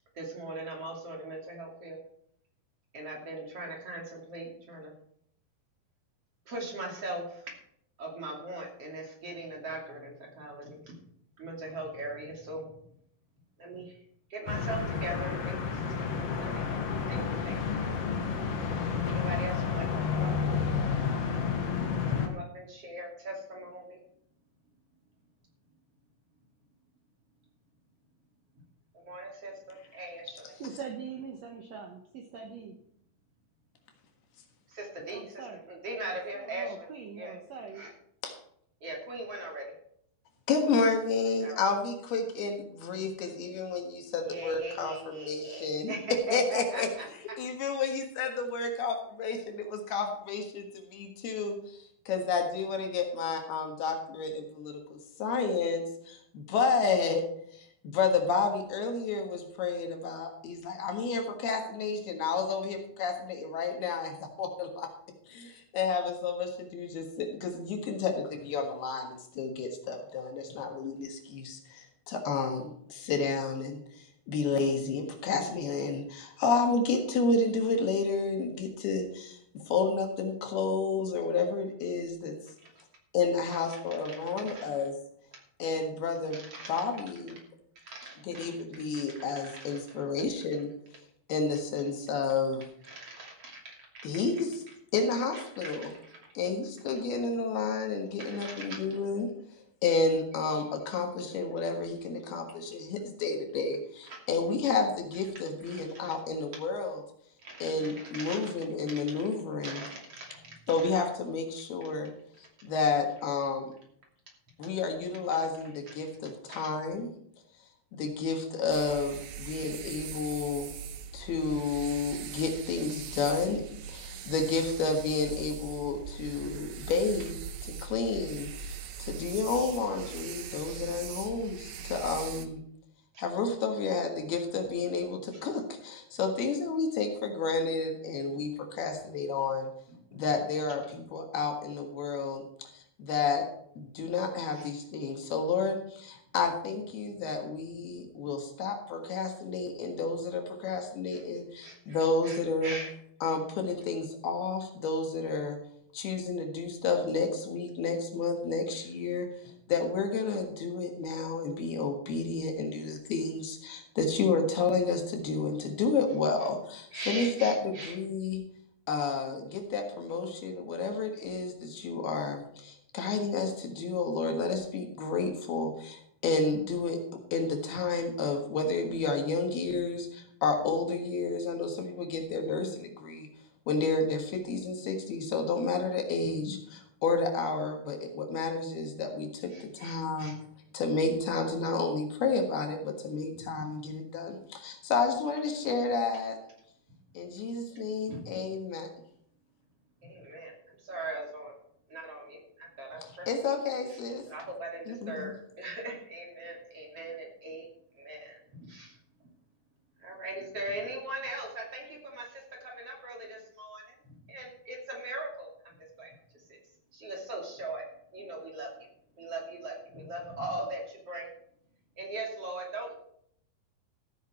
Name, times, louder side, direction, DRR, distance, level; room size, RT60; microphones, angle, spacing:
voice 1, 0.1-2.0 2.9-4.9 6.5-7.6 8.0-10.9 11.4-12.8 13.6-14.0 14.3-16.6 17.1-17.9 19.1-20.6 22.1-24.0 28.9-30.6 34.7-36.9 37.2-37.4 37.7-37.9 38.8-39.7 41.4-41.6 44.2-47.1 70.5-70.7 82.6-82.7 83.7-83.8 84.0-84.8 86.3-86.8 87.7-88.5 88.9-90.0 92.9-94.0 95.3-96.2 98.2-99.0 104.1-104.2 105.6-106.1 107.4-108.5 108.9-109.2 109.6-110.9 115.3-115.4 115.9-116.0 116.5-116.7 130.5-130.7 139.9-140.0 144.5-144.7 151.1-151.2 151.6-152.9 166.9-168.0 186.2-186.3 189.5-190.3 193.3-193.4 198.1-198.2 200.0-201.5 201.9-203.5 203.9-204.0 204.3-207.7 207.9-209.0 210.0-216.6 216.9-217.8 218.1-218.7 219.2-221.3 222.0-222.9, right 2 dB, 40° right, -1 dB, 3.4 m, -40 dB
sound 1, 14.5-22.3, left 6 dB, 60° left, 1.7 m, -30 dB
voice 2, 30.6-32.7 35.1-35.7 36.0-37.8, right 6 dB, 65° right, 4 dB, 1.7 m, -43 dB
voice 3, 40.5-46.0 46.3-46.9 47.4-51.8 52.1-57.2 57.5-64.9 65.3-82.4 83.1-84.9 85.6-86.4 86.7-87.4 88.3-90.7 91.3-92.7 94.0-94.5 94.9-95.9 96.4-99.3 99.8-107.0 107.6-109.8 110.7-112.1 112.6-113.7 114.6-117.1 117.9-120.7 121.1-123.6 123.9-127.4 127.7-132.6 133.2-139.7 140.1-142.4 142.7-143.4 143.8-152.8 153.2-155.6 155.9-159.3 159.7-168.4 168.9-177.0 177.3-183.3 183.7-190.3 190.7-196.4 197.2-198.9 203.3-204.2 204.9-205.3, left 4 dB, 75° left, 3 dB, 3.6 m, -31 dB
sound 2, 118.7-132.5, right 7 dB, 90° right, 1.6 m, -41 dB
15.0 x 9.3 x 4.4 m, 0.68 s
omnidirectional pair, 4.6 m